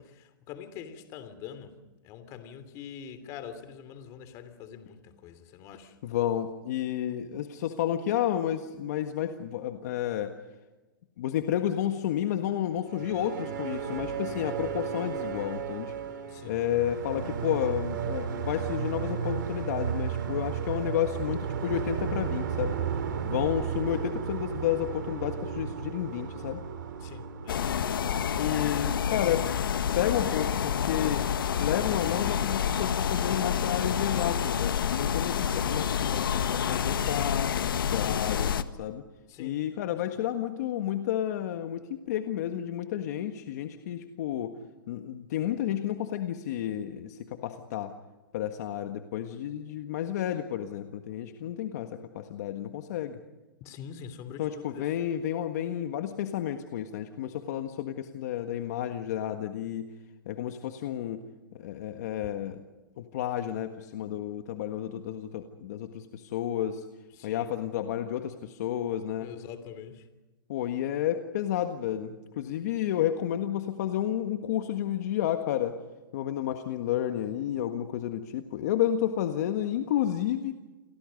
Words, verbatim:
O caminho que a gente está andando é um caminho que, cara, os seres humanos vão deixar de fazer muita coisa, você não acha? Vão. E as pessoas falam que, ah, mas, mas vai, é, os empregos vão sumir, mas vão, vão surgir outros com isso. Mas, tipo assim, a proporção é desigual, entende? Sim. É, fala que, pô, vai surgir novas oportunidades, mas, tipo, eu acho que é um negócio muito, tipo, de oitenta para vinte, sabe? Vão sumir oitenta por cento das, das oportunidades para surgir, surgirem vinte, sabe? Sim. E, cara, pega um pouco, porque leva uma mão já que as pessoas estão fazendo mais para a área de exatas, né? Não tem necessidade, sabe? Sim. E, cara, vai tirar muito, muita, muito emprego mesmo de muita gente, gente que, tipo, tem muita gente que não consegue se, se capacitar para essa área depois de, de mais velho, por exemplo. Tem gente que não tem essa capacidade, não consegue. Sim, sem sombra de Então, tipo, dúvida. vem, vem, vem vários pensamentos com isso, né? A gente começou falando sobre a questão da, da imagem gerada ali, é como se fosse um, é, é, um plágio, né? Por cima do trabalho das, das, das outras pessoas, a I A fazendo o trabalho de outras pessoas, né? Exatamente. Pô, e é pesado, velho. Inclusive, eu recomendo você fazer um, um curso de, de I A, cara, envolvendo machine learning aí, alguma coisa do tipo. Eu mesmo tô fazendo, e inclusive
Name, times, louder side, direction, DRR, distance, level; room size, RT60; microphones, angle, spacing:
voice 1, 0.0-1.7 2.0-5.9 16.3-16.5 27.0-28.6 39.3-39.6 53.6-54.8 67.2-67.5 69.2-70.0, left 8 dB, 30° left, 10 dB, 3.0 m, -44 dB
voice 2, 6.0-10.3 11.2-15.9 16.4-22.8 23.2-26.6 28.4-29.5 29.9-31.2 31.6-37.5 37.9-39.0 39.4-44.6 44.9-47.9 48.3-53.2 54.4-59.9 60.2-61.2 61.5-62.6 63.0-66.8 67.2-69.3 70.5-75.8 76.1-80.5, left 11 dB, 50° left, 6 dB, 1.6 m, -31 dB
sound 1, 12.8-29.7, right 7 dB, 65° right, 4.8 m, -34 dB
sound 2, 27.5-38.6, left 8 dB, 75° left, 1.5 m, -28 dB
29.5 x 23.5 x 5.3 m, 1.2 s
hypercardioid pair, 155°, 11 cm